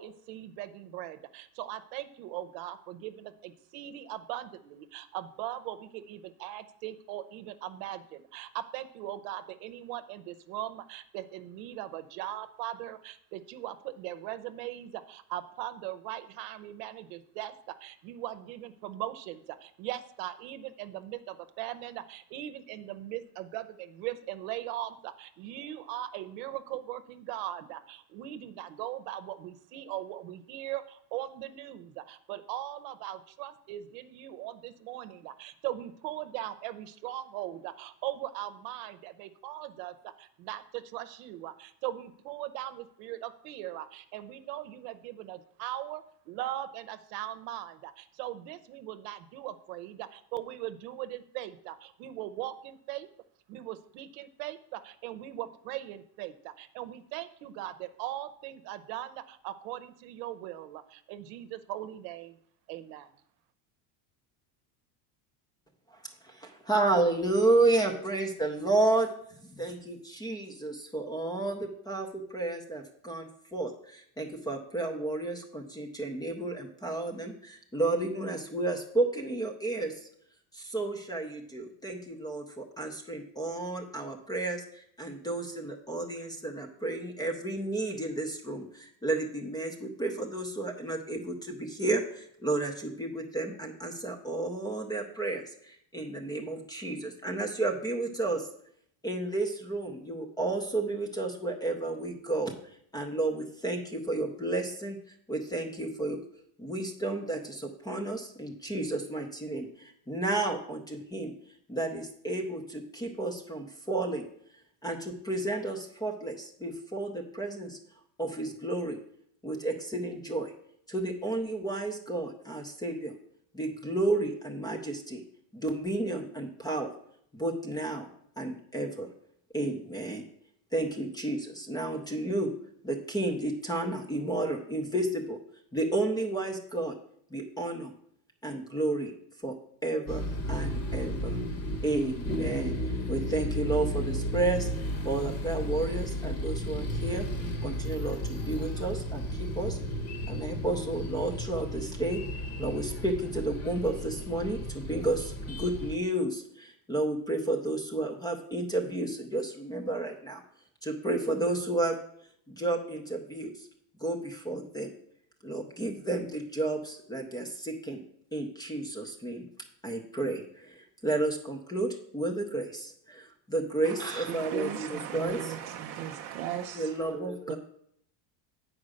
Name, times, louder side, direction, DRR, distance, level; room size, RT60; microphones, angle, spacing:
voice 1, 0.0-53.1 53.5-62.4 62.7-63.1, right 13 dB, 70° right, 13 dB, 0.8 m, -39 dB
voice 2, 66.2-80.1 80.5-98.5 99.0-102.5 102.9-105.0 105.3-106.2 106.6-111.3 111.7-114.3 114.8-117.8 118.2-119.0 119.4-120.5 120.9-123.1 123.5-125.2 125.5-126.9 127.3-128.1 128.4-129.1 129.5-130.3 130.7-132.5 132.8-135.4 135.7-136.9 137.3-137.9 138.4-139.1 139.4-139.5 139.8-141.4 141.8-142.7 143.1-147.3 147.6-149.8 150.3-152.2 152.6-160.4 160.8-162.0 162.5-163.7 164.0-164.9 165.4-168.0 168.3-169.5 169.8-175.6 176.7-177.6, right 2 dB, 10° left, 4 dB, 0.5 m, -32 dB
sound 1, 140.1-156.0, equal, 30° left, 1.1 m, -34 dB
voice 3, 174.0-176.9 177.5-177.6, right 10 dB, 40° right, 2 dB, 0.5 m, -37 dB
8.5 x 4.9 x 6.4 m, 0.67 s
cardioid pair, 160°, 50 cm